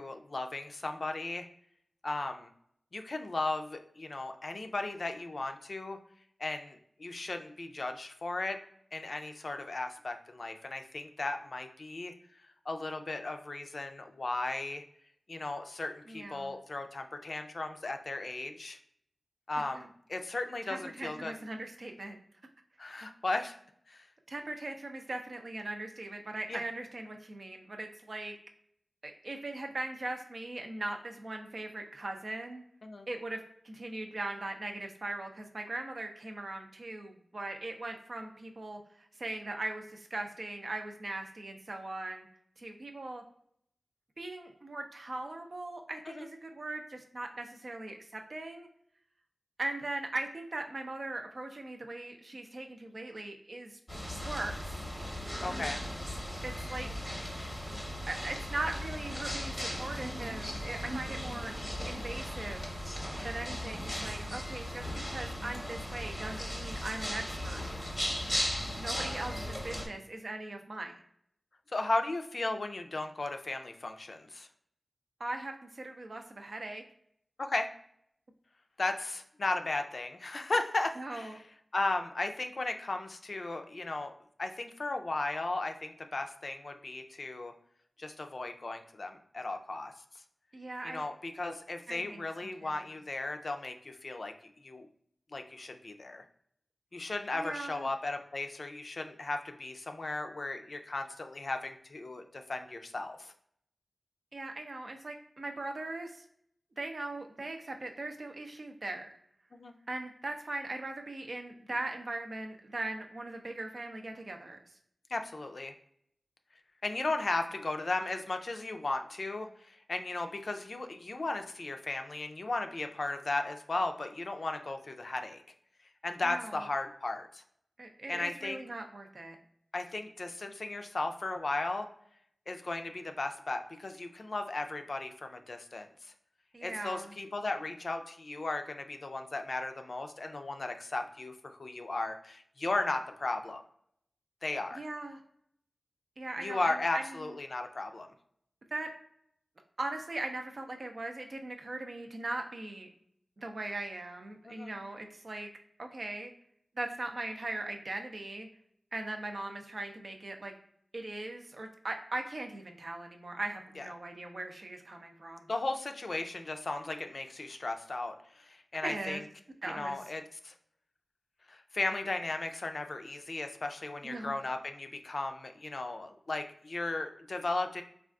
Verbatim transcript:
loving somebody, um, you can love, you know, anybody that you want to, and you shouldn't be judged for it in any sort of aspect in life. And I think that might be a little bit of reason why, you know, certain Yeah. people throw temper tantrums at their age. Um, it certainly Temper doesn't feel tantrum good. is an understatement. What? Temper tantrum is definitely an understatement, but I Yeah. I understand what you mean, but it's like, I if it had been just me and not this one favorite cousin, Mhm. it would've continued down that negative spiral. Because my grandmother came around too, but it went from people saying that I was disgusting, I was nasty, and so on, to people being more tolerable, I think Mhm. is a good word, just not necessarily accepting. And then I think that my mother approaching me the way she's taken to lately is worse. Okay. It's like, uh, it's not really her being supportive, eh, I find it more invasive than anything. It's like, "Okay, just because I'm this way doesn't mean I'm an expert. Nobody else's business is any of mine." So how do you feel when you don't go to family functions? I have considerably less of a headache. Okay. That's not a bad thing. No. Um, I think when it comes to, you know, I think for a while, I think the best thing would be to just avoid going to them at all costs. Yeah, You I know, because if I they think so really want too. you there, they'll make you feel like y you like you should be there. You shouldn't ever show Yeah. up at a place, or you shouldn't have to be somewhere where you're constantly having to defend yourself. Yeah, I know. It's like my brothers, they know, they accept it. There's no issue there. Mhm. And that's fine. I'd rather be in that environment than one of the bigger family get-togethers. Absolutely. And you don't have to go to them as much as you want to, and, you know, because you you wanna see your family and you wanna be a part of that as well, but you don't wanna go through the headache, and that's the No, hard part. it, it, And I it's really think not worth it. I think distancing yourself for a while is going to be the best bet because you can love everybody from a distance. It's those Yeah. people that reach out to you are gonna be the ones that matter the most and the one that accept you for who you are. You're not the problem. They are. Yeah. Yeah, I You know. are And I'm absolutely not a problem. that honestly, I never felt like I was. It didn't occur to me to not be the way I am. You Mhm. know, it's like, okay, that's not my entire identity. And then my mom is trying to make it like it is, or I, I can't even tell anymore. I have Yeah. no idea where she is coming from. The whole situation just sounds like it makes you stressed out, and It I is. think, It you know, does. it's family dynamics are never easy, especially when you're No. grown up and you become, you know, like, you're developed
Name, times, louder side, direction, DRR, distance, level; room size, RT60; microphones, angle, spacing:
voice 1, 0.0-1.5 2.0-2.5 2.9-6.0 6.4-8.6 8.9-12.1 12.7-14.8 15.3-18.8 19.5-21.3 22.8-23.6 23.9-24.1 26.5-26.6 32.8-33.1 46.1-46.3 55.4-55.8 71.7-74.5 77.4-77.7 78.8-81.4 81.7-84.1 84.4-87.5 88.0-89.9 90.8-94.3 94.6-94.9 95.3-96.2 96.9-103.3 109.5-109.7 115.1-115.7 116.8-125.4 126.0-127.4 128.1-128.6 129.7-131.9 132.5-136.1 136.6-143.6 144.4-144.8 146.4-148.1 154.4-154.7 163.8-163.9 165.5-169.2 169.7-170.5 171.5-177.8, left 2 dB, 60° left, 6 dB, 0.4 m, -36 dB
voice 2, 16.1-16.5 19.7-19.9 20.7-22.2 24.3-28.4 29.0-32.6 33.1-42.3 42.6-43.2 44.2-48.7 49.6-53.8 54.2-54.7 56.4-56.9 58.1-61.5 61.9-62.7 63.2-67.6 68.8-71.0 75.2-76.8 81.0-81.4 90.5-91.0 91.9-92.2 92.6-93.0 97.4-97.8 104.3-106.2 106.8-109.1 109.9-114.6 126.2-126.6 127.8-129.4 136.5-137.1 144.7-145.2 146.2-147.3 148.7-148.9 149.8-152.9 153.4-155.5 155.8-156.3 156.8-158.5 158.9-160.5 160.9-165.5 168.8-169.2 169.6-170.0 174.0-174.3, right 2 dB, 60° right, 4 dB, 0.5 m, -39 dB
sound 1, 53.9-69.9, equal, 10° left, 0.7 m, -37 dB
3.5 x 2.4 x 2.3 m, 0.68 s
wide cardioid pair, 55°, 0 cm